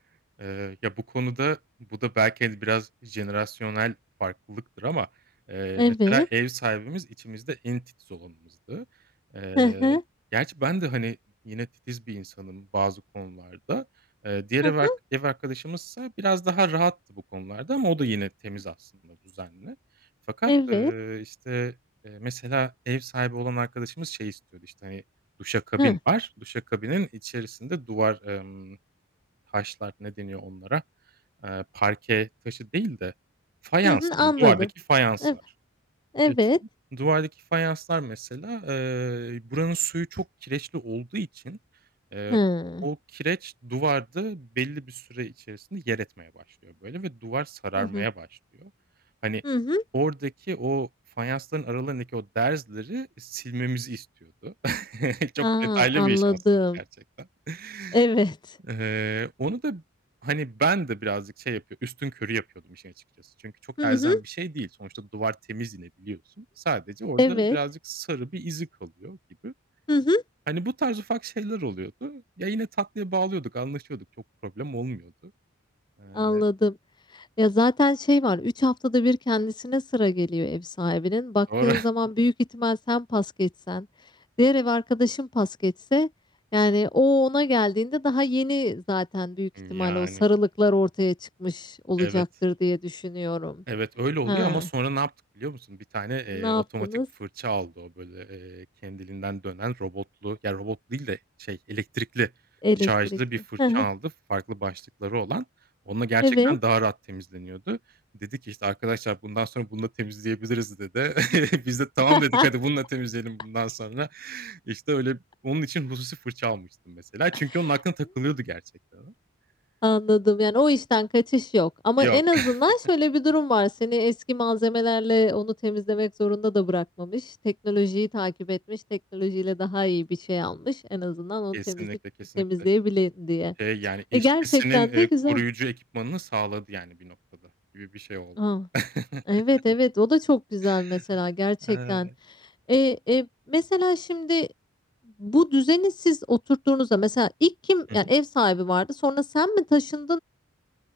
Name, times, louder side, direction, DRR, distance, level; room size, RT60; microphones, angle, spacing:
voice 1, 0.4-1.6 1.9-3.9 4.2-5.1 5.5-7.8 8.1-8.3 8.7-8.8 9.3-10.0 10.3-11.2 11.5-13.8 14.2-17.0 17.3-18.7 19.0-19.8 20.3-21.7 22.0-24.4 24.8-25.0 25.4-28.8 29.5-30.8 31.4-33.1 33.7-35.4 36.3-36.4 37.0-41.6 42.1-42.4 42.8-46.3 46.6-48.3 48.6-48.7 49.2-49.4 49.9-50.9 51.2-54.0 54.4-56.4 56.7-56.8 57.2-58.0 58.7-59.8 60.2-62.9 63.4-63.5 63.8-69.2 69.4-69.5 70.5-74.0 74.4-75.1 76.0-76.4 81.5-81.8 89.6-90.2 92.0-92.2 93.7-95.1 95.4-96.9 97.2-101.2 101.5-102.3 102.8-104.0 104.3-105.4 105.9-107.8 108.2-115.2 115.4-118.6 118.9-119.1 122.0-122.6 131.5-132.4 133.6-137.1 137.7-138.4 138.7-139.2 140.9-141.0 141.7-142.0, right 3 dB, 45° right, 1.0 m, -28 dB
voice 2, 5.8-6.3 9.6-10.0 14.6-15.0 20.5-20.9 25.8-26.0 33.8-34.6 35.2-35.3 36.1-36.6 42.3-42.9 47.8-48.0 49.4-49.8 55.4-56.8 57.9-58.4 63.8-64.2 67.2-67.6 69.9-70.2 76.1-76.8 77.1-83.9 84.4-86.1 86.5-91.1 91.4-93.6 94.3-94.7 96.3-97.1 102.6-102.9 103.6-103.9 106.2-106.6 112.1-112.5 119.8-131.9 132.4-133.5 134.1-135.4 138.4-138.7 139.3-142.1 142.7-144.5 145.2-150.2, left 2 dB, 20° left, 0.6 m, -23 dB
open air
head